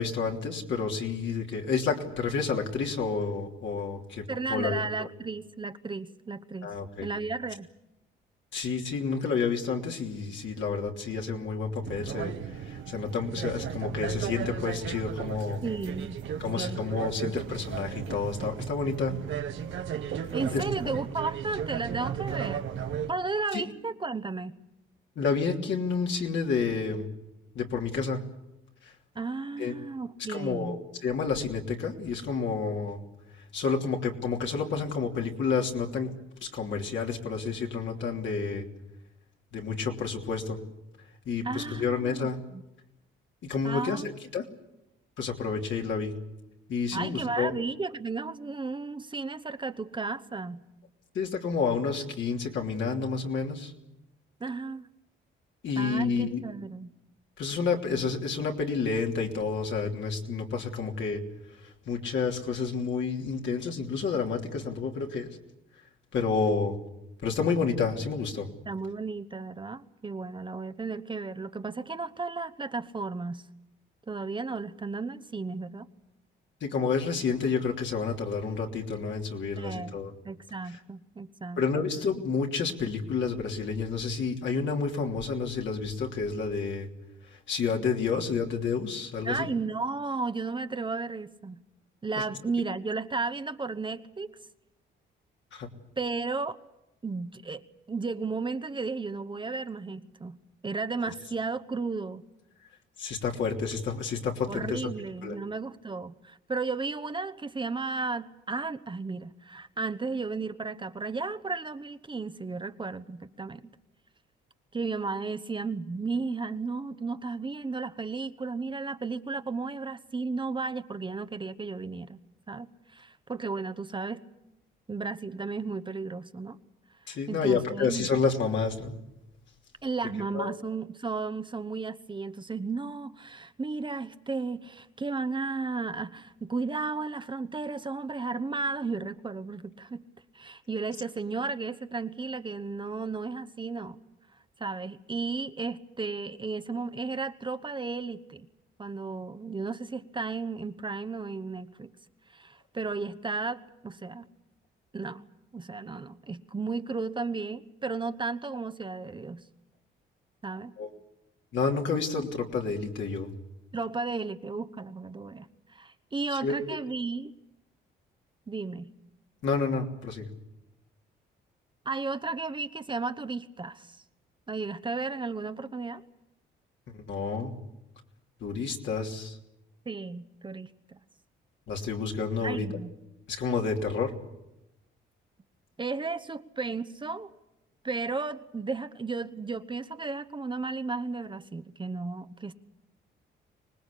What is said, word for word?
visto antes, pero sí, de que, ¿es la, ¿te refieres a la actriz o, o, que, o Fernanda, la la, la actriz, la actriz, la actriz, Ah, ok. en la vida real. Sí, sí, nunca lo había visto antes y sí, la verdad sí hace un muy buen papel, se, se nota, mu- se hace como que se siente pues chido como, Sí. cómo se, cómo siente el personaje y todo, está, está bonita. ¿En Es- serio? ¿Te gusta bastante? La tengo que ver. ¿Por dónde la sí, viste? Cuéntame. la vi aquí en un cine de, de por mi casa. Eh, Ah, es ok. como, se llama La Cineteca y es como, solo como que, como que solo pasan como películas no tan pues, comerciales, por así decirlo, no tan de, de mucho presupuesto. Y pues pusieron Ah, esa. Y como me queda ah, cerquita, pues aproveché y la vi. Y sí me ay, qué gustó. maravilla que tengas un, un cine cerca de tu casa. Sí, está como a unos quince caminando más o menos. Ajá. Ay, qué Y chévere. pues es una, es, es una peli lenta y todo, o sea, no, es- no pasa como que muchas cosas muy intensas, incluso dramáticas tampoco creo que es. Pero, pero está muy bonita, sí me gustó. Está muy bonita, ¿verdad? Qué bueno, la voy a tener que ver. Lo que pasa es que no está en las plataformas. Todavía no, la están dando en cines, ¿verdad? Sí, como es reciente, yo creo que se van a tardar un ratito, ¿no? En subirlas y Eh, todo. exacto, Pero no he exacto. visto muchas películas brasileñas. No sé si hay una muy famosa, no sé si la has visto, que es la de Ciudad de Dios, Ciudad de Deus, algo así. Ay, no, yo no me atrevo a ver esa. La, mira, yo la estaba viendo por Netflix, pero lle- llegó un momento en que dije, yo no voy a ver más esto. Era Sí, demasiado crudo, sí está fuerte, sí está, sí está potente esa horrible, película. no me gustó. Pero yo vi una que se llama, ah, ay, mira, antes de yo venir para acá, por allá, por el dos mil quince, yo recuerdo perfectamente, que mi mamá me decía, mija, no, tú no estás viendo las películas, mira la película como es Brasil, no vayas, porque ella no quería que yo viniera, ¿sabes? Porque bueno, tú sabes, Brasil también es muy peligroso, ¿no? Sí, no, y Entonces, aparte así son las mamás, ¿no? De las que mamás no. son, son, son muy así, entonces, no, mira, este, que van a, a- cuidado en la frontera, esos hombres armados, yo recuerdo perfectamente. Y yo le decía, señora, quédese tranquila, que no, no es así, no, ¿sabes? Y este, en ese momento era Tropa de Élite, cuando, yo no sé si está en, en Prime o en Netflix, pero ahí está, o sea, no, o sea, no, no, es muy crudo también, pero no tanto como Ciudad de Dios. ¿Sabes? No, nunca he visto Tropa de Élite yo. Tropa de élite, búscala para que tú veas. Y Sí, otra que vi, dime, no, no, no, prosigue. hay otra que vi que se llama Turistas. ¿La llegaste a ver en alguna oportunidad? No, turistas, Sí, Turistas. la estoy buscando Ay, ahorita. no. Es como de terror. Es de suspenso, pero deja, yo, yo pienso que deja como una mala imagen de Brasil, que no, que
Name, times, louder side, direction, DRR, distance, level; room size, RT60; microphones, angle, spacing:
voice 1, 0.0-4.8 6.6-7.1 8.5-15.6 16.4-19.2 20.5-21.0 23.5-23.7 25.1-27.1 27.5-28.2 29.6-29.7 30.3-33.0 33.5-36.1 36.4-38.7 39.5-40.6 41.2-42.4 43.4-44.4 45.2-46.1 46.7-47.5 51.1-53.7 55.6-56.4 57.4-61.2 61.6-65.3 66.1-66.7 67.2-68.5 76.6-80.1 81.6-86.9 87.5-89.5 92.1-92.2 95.5-95.7 103.0-104.8 105.2-105.4 127.1-129.0 130.3-130.5 160.8-160.9 161.5-163.3 166.4-166.6 169.4-170.3 176.9-177.5 178.4-179.4 181.7-182.7 183.3-184.1, left 5 dB, 70° left, 1 dB, 3.1 m, -30 dB
voice 2, 4.3-7.7 15.6-16.2 16.5-16.8 17.2-17.4 20.3-22.7 23.1-24.5 29.1-30.8 41.4-42.6 43.6-44.1 46.9-50.6 54.4-54.9 55.8-56.9 68.6-73.4 74.1-75.9 79.6-80.0 80.2-81.6 89.2-91.6 92.0-94.4 96.0-96.6 97.0-102.2 104.5-113.7 114.7-122.2 122.5-124.2 124.9-126.6 127.3-128.1 129.8-140.0 140.3-144.0 144.6-148.5 148.8-151.9 152.3-154.3 154.9-155.2 155.5-159.4 160.4-160.7 163.7-167.3 168.5-168.9 171.8-174.0 174.5-176.0 179.9-181.0 182.4-182.9 185.8-187.3 187.8-192.5, right 4 dB, 25° right, 10 dB, 1.0 m, -34 dB
sound 1, 11.8-23.1, right 9 dB, 75° right, 1.4 m, -35 dB
25.0 x 19.5 x 8.4 m, 0.90 s
cardioid pair, 90°, 20 cm